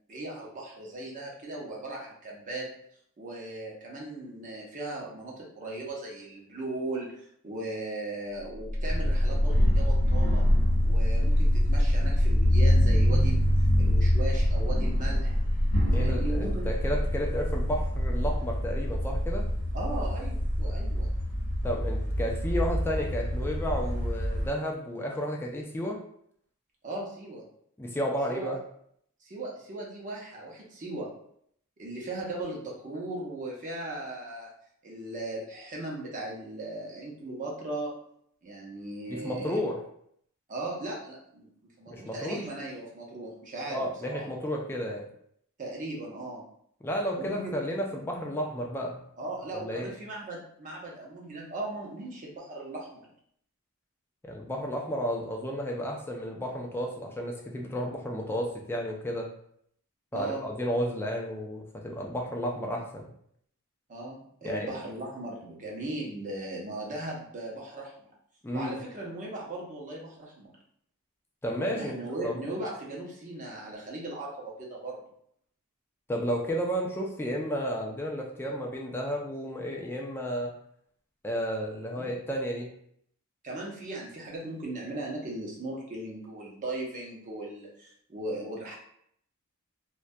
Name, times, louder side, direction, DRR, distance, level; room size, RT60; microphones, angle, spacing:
voice 1, 0.1-2.7 3.2-10.4 10.8-15.3 15.9-16.7 19.7-21.1 26.8-27.4 28.3-28.6 29.2-31.1 31.8-34.5 34.8-37.9 38.4-39.6 40.5-41.5 41.8-44.3 45.6-46.4 47.2-47.6 49.2-53.1 60.1-60.4 63.9-68.1 68.5-70.5 71.6-75.0 81.9-82.1 83.4-88.8, right 2 dB, 35° right, -2 dB, 0.6 m, -38 dB
sound 1, 8.4-21.9, equal, 85° right, 0.5 m, -27 dB
sound 2, 8.9-24.5, equal, 35° left, 0.7 m, -27 dB
voice 2, 15.9-19.5 21.6-26.0 27.8-28.6 39.1-39.8 41.9-42.4 43.7-45.1 46.8-49.0 49.6-49.9 54.2-59.3 60.1-63.1 64.4-64.7 68.4-68.8 71.4-72.0 72.2-72.4 76.1-80.5 81.2-82.7, equal, 10° left, 0 dB, 0.3 m, -32 dB
2.2 x 2.2 x 2.6 m, 0.67 s
head